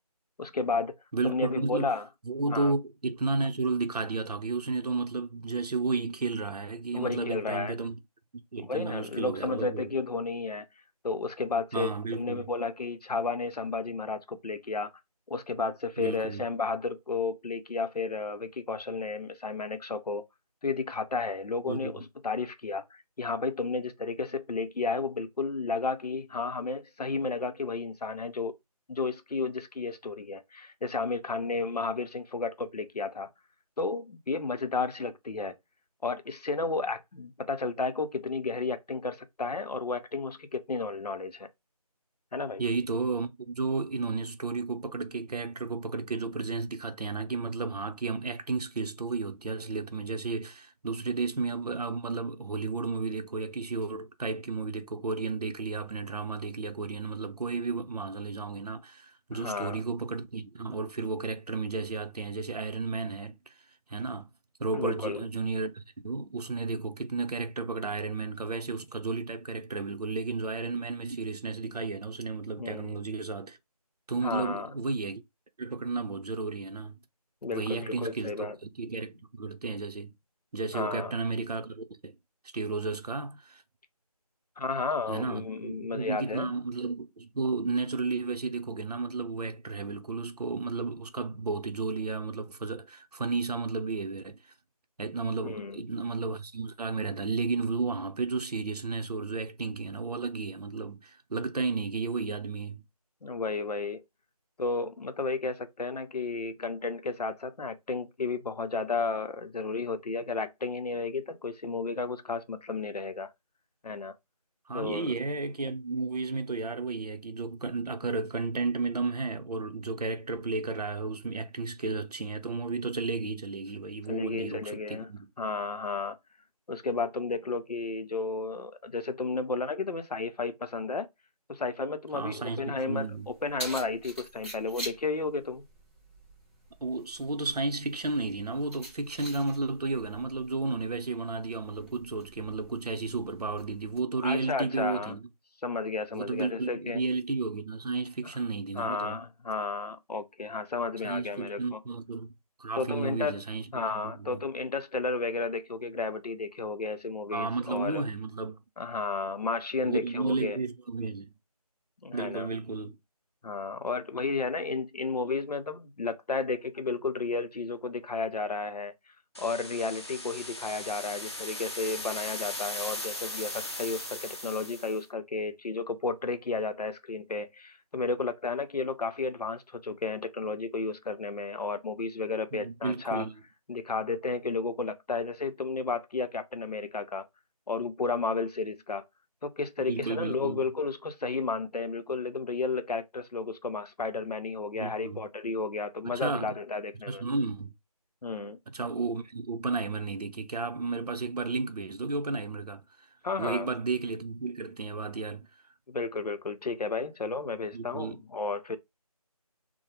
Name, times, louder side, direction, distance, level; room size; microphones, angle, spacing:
voice 1, 0.4-0.9 1.2-2.1 2.5-2.7 6.9-7.7 8.6-10.7 11.0-14.9 15.3-20.2 20.6-28.6 28.9-33.3 33.8-35.5 36.0-41.5 42.3-42.6 59.3-59.8 64.7-65.2 72.6-73.0 74.2-74.7 77.4-78.6 80.7-81.2 84.6-86.5 95.4-95.8 103.2-104.0 104.6-113.3 113.8-114.1 114.7-115.1 115.6-115.8 124.1-125.1 125.4-126.2 126.7-131.1 131.5-135.6 144.2-145.1 145.6-147.0 148.8-151.8 152.8-153.4 153.7-158.1 158.8-160.6 162.0-162.5 163.4-168.9 169.4-183.3 183.7-187.3 187.7-189.0 189.4-197.2 198.2-198.6 203.2-203.7 205.9-208.8, left 4 dB, 85° left, 0.6 m, -32 dB
voice 2, 1.1-1.9 2.2-8.0 8.5-9.9 11.7-12.5 16.0-16.4 21.7-22.0 42.6-63.5 63.9-64.3 64.6-73.6 74.1-75.2 75.6-77.0 77.5-78.5 78.7-80.1 80.5-82.1 82.5-83.6 85.1-94.4 95.0-102.8 114.7-125.3 132.1-133.3 136.8-145.2 146.1-149.2 151.0-152.3 152.6-154.4 157.3-158.6 159.8-161.3 162.1-163.0 182.5-183.3 189.9-190.6 194.8-195.2 196.0-196.5 197.1-197.7 198.7-203.1 203.4-205.5 207.7-208.2, right 3 dB, 80° right, 0.6 m, -33 dB
Keys jangling, 132.9-144.0, right 1 dB, 20° right, 0.9 m, -46 dB
sound 1, 169.3-175.0, left 1 dB, 45° left, 0.5 m, -38 dB
2.8 x 2.1 x 3.1 m
figure-of-eight pair, 180°, 20 cm